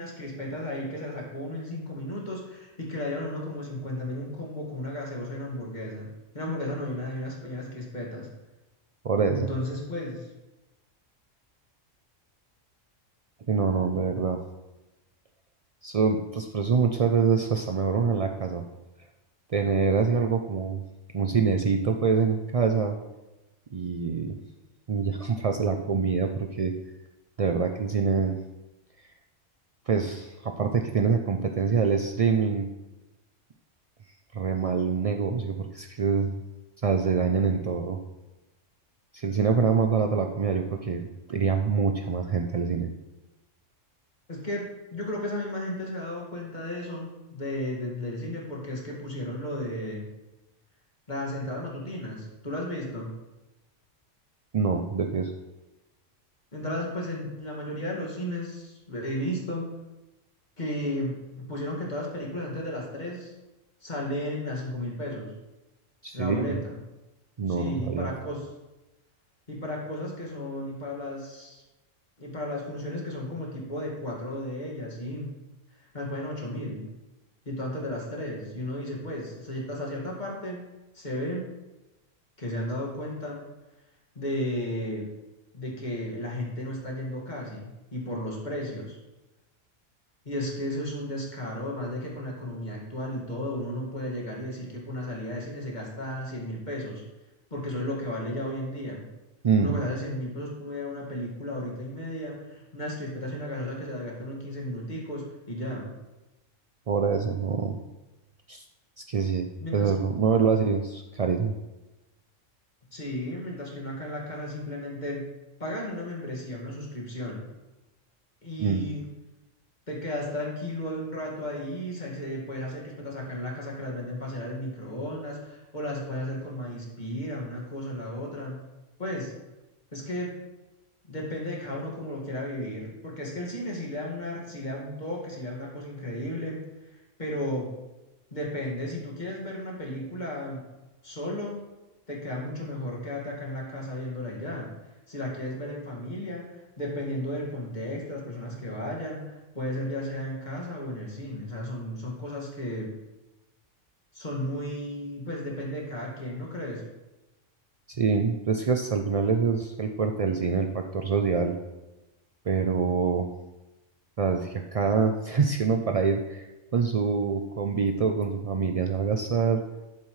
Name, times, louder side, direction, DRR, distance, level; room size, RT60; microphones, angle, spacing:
voice 1, 0.0-6.1 6.3-8.3 9.3-10.3 44.3-50.1 51.1-53.1 56.5-59.7 60.6-63.3 63.8-65.3 66.1-66.8 67.5-68.5 69.5-71.6 72.2-75.3 75.9-76.9 77.5-80.7 80.9-81.5 82.4-83.5 84.2-85.1 85.5-89.0 90.3-97.0 97.5-99.1 99.6-105.9 109.6-109.9 110.4-110.5 112.9-115.3 115.6-117.5 118.4-119.0 119.9-128.6 129.0-129.3 129.9-130.3 131.1-136.6 137.2-137.7 138.3-140.6 141.0-141.6 142.1-144.7 145.1-152.9 154.1-156.8, left 1 dB, 35° left, -3 dB, 2.1 m, -34 dB
voice 2, 9.0-9.5 13.5-14.4 15.8-18.6 19.5-20.8 21.1-23.0 23.7-24.4 24.9-26.7 27.4-28.4 29.9-32.7 34.3-36.3 36.8-38.0 39.1-42.9 54.5-55.3 66.0-66.6 67.4-68.1 99.4-99.8 106.9-107.8 108.5-108.6 109.1-111.5 118.6-118.9 158.0-161.5 162.5-163.3 164.2-166.5 166.7-169.6, right 5 dB, 55° right, 4 dB, 0.4 m, -25 dB
12.0 x 7.1 x 3.2 m, 1.0 s
omnidirectional pair, 1.3 m